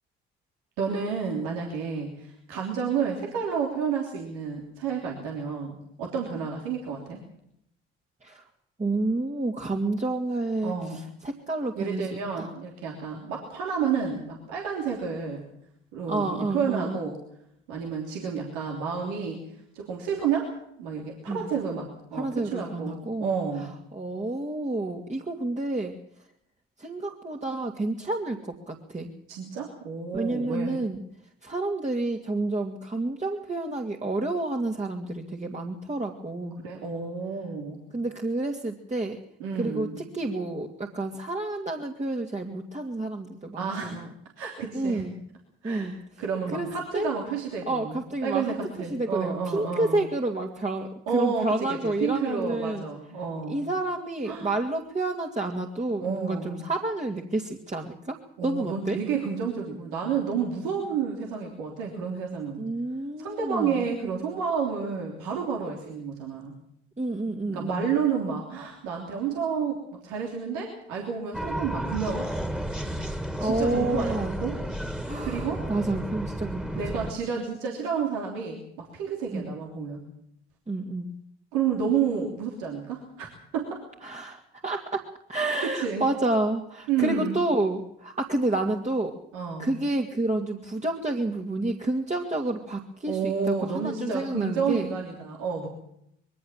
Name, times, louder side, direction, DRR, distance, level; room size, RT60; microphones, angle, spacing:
voice 1, 0.8-7.2 10.6-11.1 11.7-15.4 15.9-17.2 17.7-19.4 19.7-20.5 20.8-23.7 29.3-30.8 36.6-37.8 39.4-40.0 43.5-44.0 44.4-45.0 45.6-45.9 46.2-50.0 51.1-53.7 54.2-54.5 56.0-56.6 58.4-62.6 63.2-66.5 67.5-72.5 73.4-74.6 75.2-75.6 76.8-80.0 81.5-83.3 83.5-83.8 85.3-86.0 86.9-87.4 89.3-89.8 93.1-95.7, right 6 dB, 75° right, -1 dB, 3.3 m, -30 dB
voice 2, 8.8-10.7 11.2-12.0 12.4-12.5 16.1-16.9 21.3-21.4 22.2-23.3 23.9-25.9 26.8-28.4 28.7-29.1 30.1-31.0 31.4-36.6 37.9-39.2 39.6-44.1 44.7-45.2 45.6-45.9 46.5-46.7 46.9-47.1 47.7-48.5 48.9-52.8 53.5-58.1 58.4-59.0 62.6-63.8 67.0-67.9 73.4-74.4 75.0-77.1 79.3-79.4 80.7-81.1 84.0-85.0 85.3-89.1 89.6-94.9, right 2 dB, 20° right, 2 dB, 2.4 m, -29 dB
sound 1, 71.3-77.1, right 1 dB, 5° right, 2.6 m, -32 dB
21.5 x 16.0 x 7.5 m, 0.74 s
hypercardioid pair, 50°, 31 cm